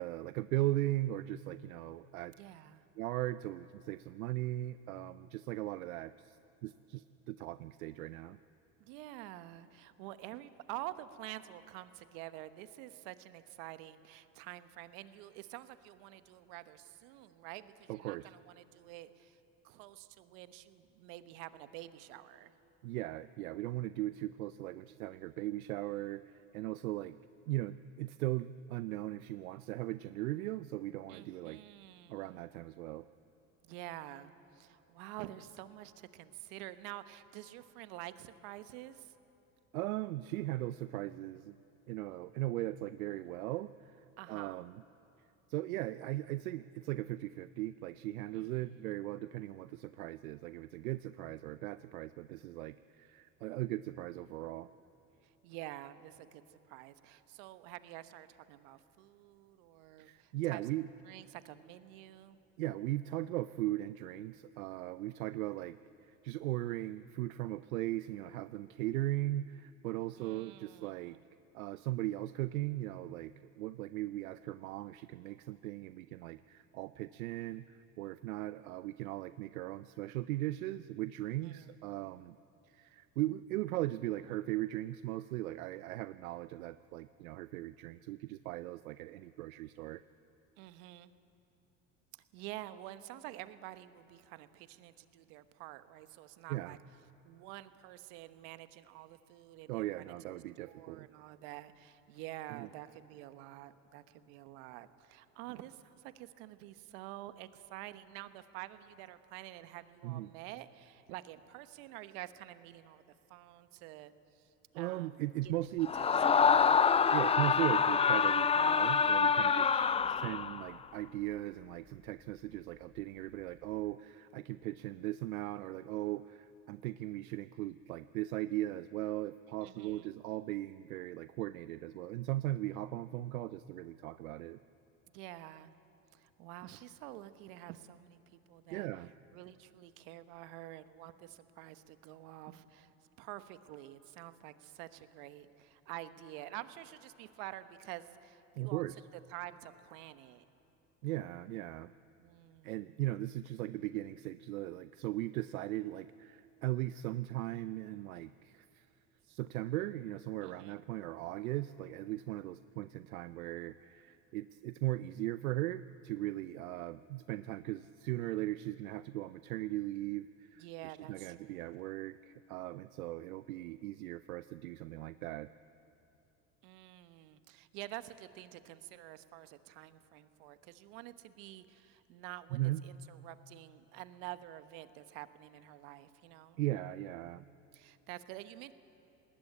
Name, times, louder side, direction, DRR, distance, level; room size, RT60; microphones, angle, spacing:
voice 1, 0.0-2.3 3.0-8.4 17.9-18.3 22.8-27.2 27.5-31.6 32.1-33.1 39.7-41.6 41.9-44.0 44.3-44.8 45.5-54.7 60.0-60.9 62.6-71.2 71.5-82.4 82.6-90.0 96.5-96.8 99.7-101.1 102.5-102.7 110.0-110.3 114.7-115.9 117.1-119.7 120.1-134.6 138.7-139.1 148.6-149.1 151.0-151.9 152.6-158.9 159.3-175.5 182.5-182.8 186.6-187.4, right 16 dB, 85° right, 14 dB, 0.6 m, -38 dB
voice 2, 2.4-2.8 8.8-19.3 19.6-22.5 31.1-32.4 33.6-34.3 34.6-39.1 44.2-44.7 48.3-48.8 55.4-56.4 56.7-60.6 61.1-62.4 70.2-71.2 81.5-81.7 90.6-91.1 92.3-96.8 97.2-100.1 100.6-113.0 113.3-114.1 114.7-115.2 115.4-115.5 116.0-116.1 116.4-116.8 119.5-120.2 129.6-130.1 135.1-135.7 136.1-138.9 139.3-142.9 143.2-148.8 149.3-150.4 152.2-152.8 160.4-160.8 170.6-171.6 176.6-186.6 187.7-188.7, right 15 dB, 70° right, 12 dB, 1.2 m, -48 dB
Screaming, 115.8-120.7, left 6 dB, 15° left, 0.4 m, -26 dB
19.5 x 19.5 x 8.8 m, 2.9 s
hypercardioid pair, 75°, 41 cm